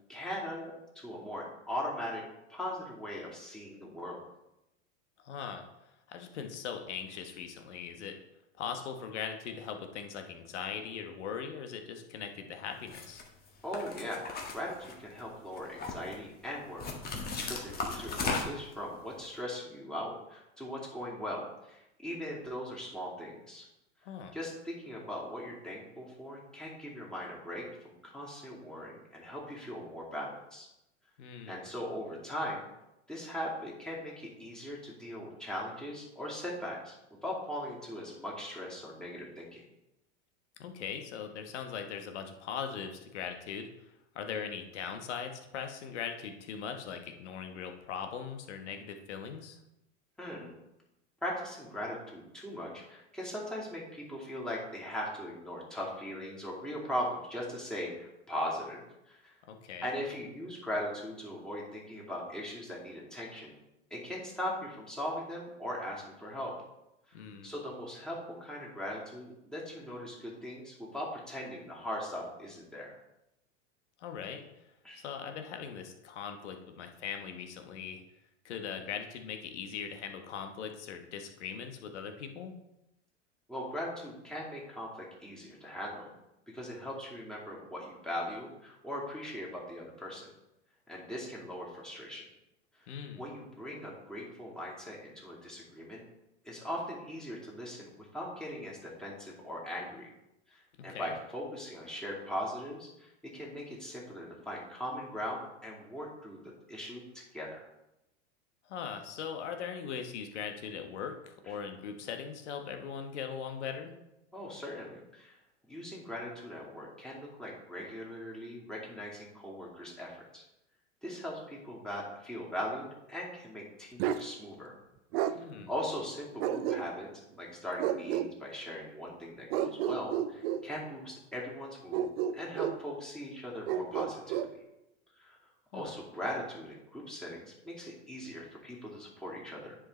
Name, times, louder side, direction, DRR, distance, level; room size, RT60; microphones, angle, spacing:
voice 1, 0.1-2.2 2.5-4.2 13.6-14.2 14.5-23.7 24.3-30.7 31.5-32.7 33.1-37.0 37.2-39.6 50.2-50.6 51.2-59.3 59.8-63.6 63.9-66.5 67.4-73.0 74.8-75.0 78.6-78.8 83.5-86.1 86.5-90.3 90.9-92.2 93.2-96.0 96.4-100.1 100.5-107.7 111.4-111.5 114.3-115.4 115.7-120.4 121.0-124.7 125.2-125.4 125.7-127.1 127.4-132.0 132.3-134.4 135.2-135.4 135.7-139.8, equal, ahead, -5 dB, 2.5 m, -40 dB
voice 2, 5.2-5.7 6.1-8.2 8.6-13.2 24.0-24.4 31.2-31.6 40.6-43.7 44.1-49.6 59.5-59.9 67.1-67.5 74.0-74.5 75.0-78.0 78.4-82.5 92.9-93.2 100.9-101.2 108.7-113.9 125.3-125.7 135.7-135.9, left 7 dB, 70° left, 5 dB, 1.2 m, -40 dB
sound 1, 12.9-13.2 13.7-15.2 15.6-16.2 16.8-18.7, left 4 dB, 25° left, 1.4 m, -36 dB
Bark, 124.0-124.3 125.1-125.4 126.4-127.1 127.8-128.3 129.5-130.6 131.9-132.8 133.6-134.5, right 10 dB, 55° right, 0.6 m, -31 dB
10.0 x 5.1 x 3.3 m, 0.90 s
hypercardioid pair, 100°, 36 cm